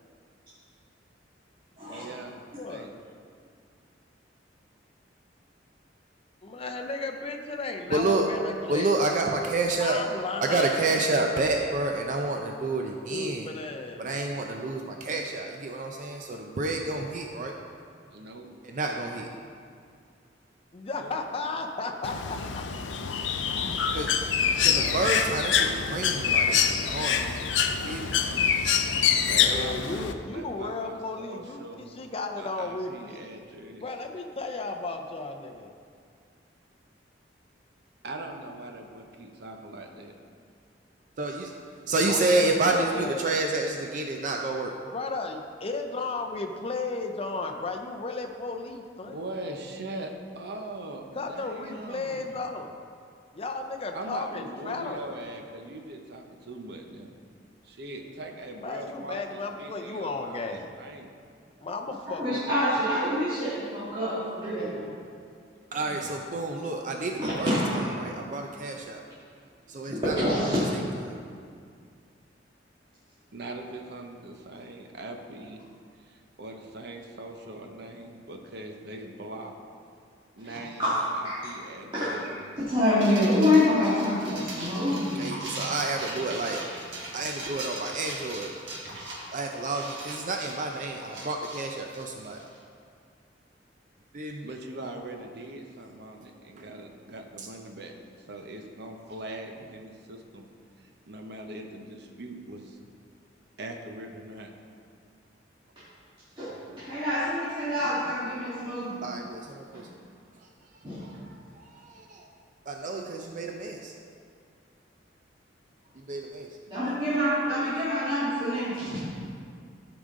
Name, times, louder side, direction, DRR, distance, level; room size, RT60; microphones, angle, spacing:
voice 1, 1.9-2.9 18.1-18.5 21.0-21.2 24.6-25.0 29.2-31.9 32.3-33.8 38.0-40.1 49.0-52.4 53.9-57.2 57.6-61.1 65.7-66.1 73.3-75.6 76.0-79.5 80.4-82.6 94.4-97.9 98.3-100.4 100.8-102.8 103.6-104.5, right 2 dB, 65° right, 3 dB, 0.9 m, -41 dB
voice 2, 2.6-3.0 6.4-8.9 9.8-10.8 11.1-11.2 13.1-14.2 20.7-22.6 29.0-33.2 33.8-35.7 42.1-43.2 44.9-49.2 51.1-52.7 53.3-55.2 58.6-60.7 61.6-62.7, left 3 dB, 35° left, 4 dB, 0.6 m, -34 dB
voice 3, 7.9-8.3 8.7-10.0 10.4-13.5 14.0-17.6 18.6-19.3 23.6-24.1 24.6-27.2 27.5-28.1 41.2-41.5 41.9-44.8 65.7-69.0 69.7-70.8 71.0-71.2 84.9-86.6 87.1-88.5 88.9-89.0 89.3-92.4 94.1-94.5 97.4-97.5 109.0-109.9 110.4-112.3 112.7-114.0 116.0-116.6, right 2 dB, 45° right, 2 dB, 0.5 m, -29 dB
Bird, 22.0-30.1, left 7 dB, 90° left, 0.5 m, -25 dB
voice 4, 62.2-64.9 67.2-67.9 70.0-70.6 80.4-81.5 82.0-82.2 82.6-85.3 106.4-109.0 109.7-109.8 110.8-111.0 116.7-119.0, left 1 dB, 30° right, -13 dB, 1.9 m, -26 dB
sound 1, 83.0-92.5, right 1 dB, 90° right, 1.7 m, -40 dB
13.0 x 5.0 x 3.7 m, 2.2 s
head